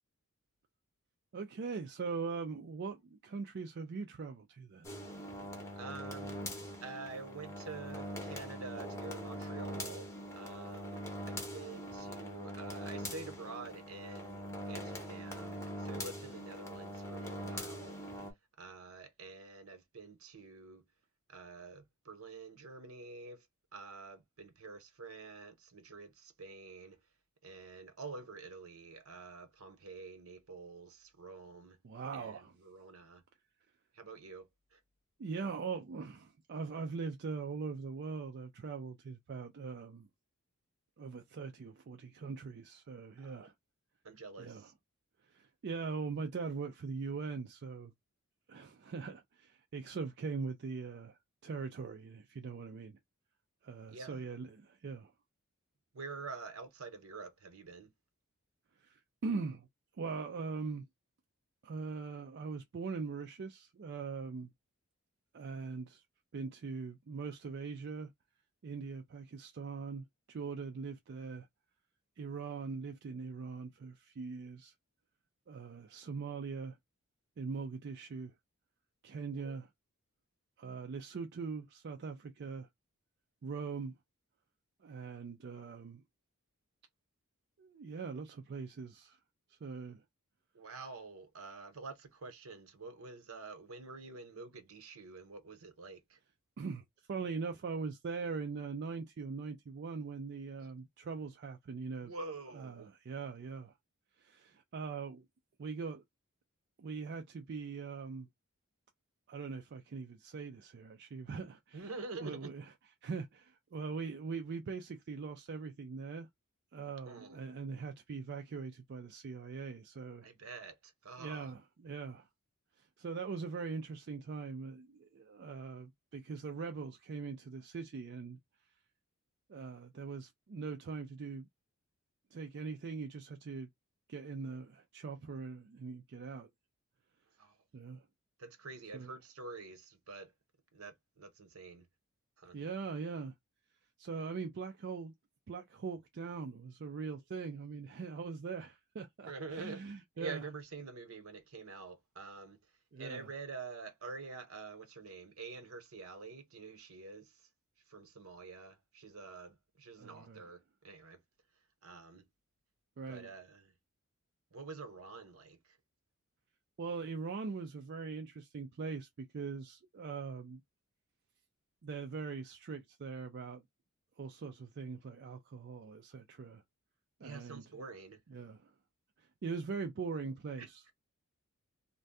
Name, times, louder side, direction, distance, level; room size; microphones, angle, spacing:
voice 1, 1.3-5.0 31.8-32.5 35.2-40.1 41.0-43.5 44.4-44.7 45.3-47.9 48.5-51.2 51.4-53.0 53.6-55.1 58.8-59.7 60.0-60.9 61.6-64.5 65.3-66.0 66.3-68.1 68.6-71.5 72.2-74.7 75.5-76.8 77.4-78.3 79.0-79.7 80.6-82.7 83.4-84.0 84.8-86.0 87.6-89.2 89.6-90.0 96.6-102.1 102.5-103.7 104.2-105.2 105.6-106.0 106.8-108.3 109.3-111.9 112.2-112.7 113.0-116.3 116.7-120.3 121.2-122.3 122.8-128.4 129.5-131.5 132.3-133.7 134.1-136.5 137.7-138.0 138.9-139.1 142.5-143.3 144.0-145.1 145.5-150.4 152.9-153.3 160.0-160.5 163.0-163.3 166.8-170.6 171.8-173.6 174.2-176.6 177.2-177.6 178.3-178.7 179.2-180.9, right 5 dB, 50° right, 0.4 m, -41 dB
sound 1, 4.8-18.3, equal, 15° left, 0.7 m, -43 dB
voice 2, 5.8-10.1 10.4-11.0 11.3-18.0 18.6-20.8 21.3-23.5 23.7-27.0 27.4-31.8 32.1-33.2 33.9-34.8 43.2-43.5 44.0-44.7 53.9-54.3 55.9-57.9 79.3-79.5 90.5-96.2 102.0-102.9 111.7-112.5 117.0-117.4 120.2-121.5 137.4-137.5 138.4-140.3 140.7-141.9 142.4-142.7 149.3-149.8 150.2-152.6 153.0-157.3 157.9-161.2 161.8-162.2 163.1-163.7 164.5-165.6 177.2-178.2 180.6-180.7, right 4 dB, 70° right, 0.7 m, -47 dB
2.6 x 2.2 x 3.3 m
head